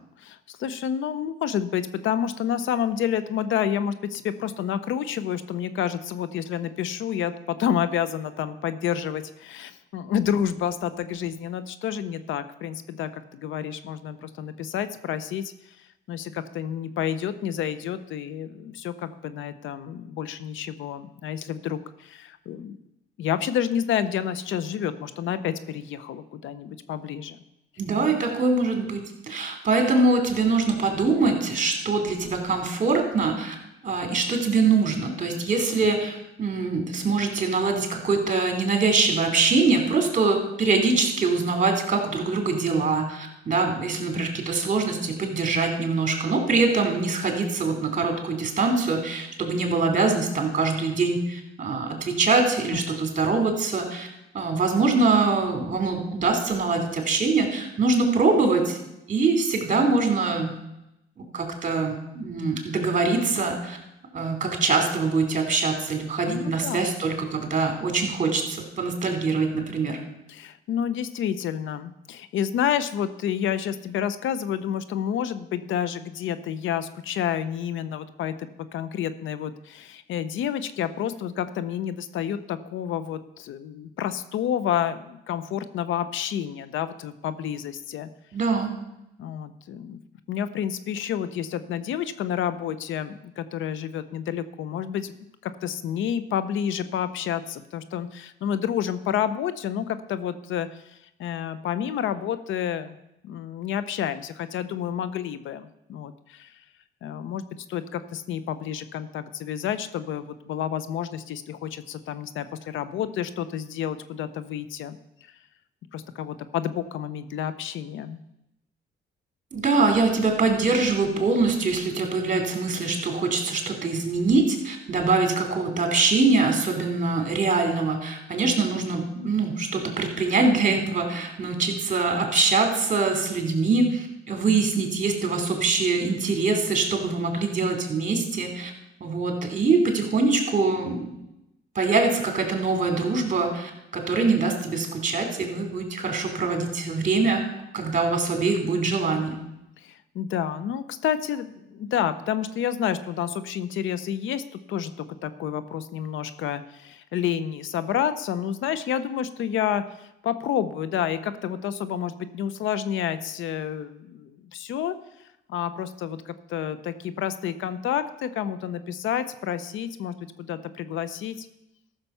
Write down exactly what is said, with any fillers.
Слушай, ну, может быть, потому что на самом деле это, мо да, я, может быть, себе просто накручиваю, что мне кажется, вот если я напишу, я потом обязана там поддерживать, м, дружбу остаток жизни. Но это ж тоже не так. В принципе, да, как ты говоришь, можно просто написать, спросить. Но если как-то не пойдет, не зайдет, и все как бы на этом, больше ничего. А если вдруг, м, я вообще даже не знаю, где она сейчас живет. Может, она опять переехала куда-нибудь поближе. Да, и такое может быть. Поэтому тебе нужно подумать, что для тебя комфортно, а, и что тебе нужно. То есть если, м, сможете наладить какое-то ненавязчивое общение, просто периодически узнавать, как у друг друга дела, да, если, например, какие-то сложности, поддержать немножко, но при этом не сходиться вот на короткую дистанцию, чтобы не было обязанности там каждый день, а, отвечать или что-то здороваться. А, возможно, вам удастся наладить общение. Нужно пробовать, и всегда можно как-то, м, договориться, э, как часто вы будете общаться или выходить Ну на да. связь только когда очень хочется поностальгировать, например. Ну, действительно. И знаешь, вот я сейчас тебе рассказываю, думаю, что, может быть, даже где-то я скучаю не именно вот по этой по конкретной вот, э, девочке, а просто вот как-то мне недостает такого вот, м, простого, комфортного общения, да, вот в поблизости. Да, Вот. э, У меня, в принципе, еще вот есть одна девочка на работе, которая живет недалеко. Может быть, как-то с ней поближе пообщаться, потому что ну, мы дружим по работе, но как-то вот э, э, помимо работы м, не общаемся, хотя, думаю, могли бы. Вот. Э, Может быть, стоит как-то с ней поближе контакт завязать, чтобы вот была возможность, если хочется там, не знаю, после работы что-то сделать, куда-то выйти, просто кого-то под боком иметь для общения. да, я тебя поддерживаю полностью, если у тебя появляются мысли, что хочется что-то изменить, добавить какого-то общения, особенно реального. Конечно, нужно, ну, что-то предпринять для этого, научиться общаться с людьми, выяснить, есть ли у вас общие интересы, что бы вы могли делать вместе. Вот. И потихонечку появится какая-то новая дружба, которая не даст тебе скучать, и вы будете хорошо проводить время, когда у вас у обеих будет желание. Да, ну, кстати, да, потому что я знаю, что у нас общие интересы есть. Тут тоже только такой вопрос немножко лени собраться. Ну, знаешь, я думаю, что я попробую, да, и как-то вот особо, может быть, не усложнять все, а просто вот как-то такие простые контакты, кому-то написать, спросить, может быть, куда-то пригласить.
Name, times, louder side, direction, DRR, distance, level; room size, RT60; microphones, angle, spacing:
voice 1, 0.2-22.8 23.2-27.4 52.7-53.0 66.2-66.8 70.3-88.1 89.2-90.0 90.3-95.1 95.4-100.7 101.2-102.9 103.2-106.5 107.0-107.4 107.7-115.0 115.9-118.2 149.8-154.9 155.2-165.0 165.5-171.5, left 9 dB, 75° left, 13 dB, 0.7 m, -29 dB
voice 2, 27.8-29.0 29.3-33.5 33.8-54.1 54.3-58.8 59.1-60.6 61.2-63.8 64.1-70.0 88.3-88.7 119.5-138.7 139.0-141.0 141.7-147.4 147.7-149.4, right 3 dB, 40° right, 4 dB, 2.8 m, -23 dB
13.5 x 6.7 x 5.6 m, 0.87 s
cardioid pair, 90°, 20 cm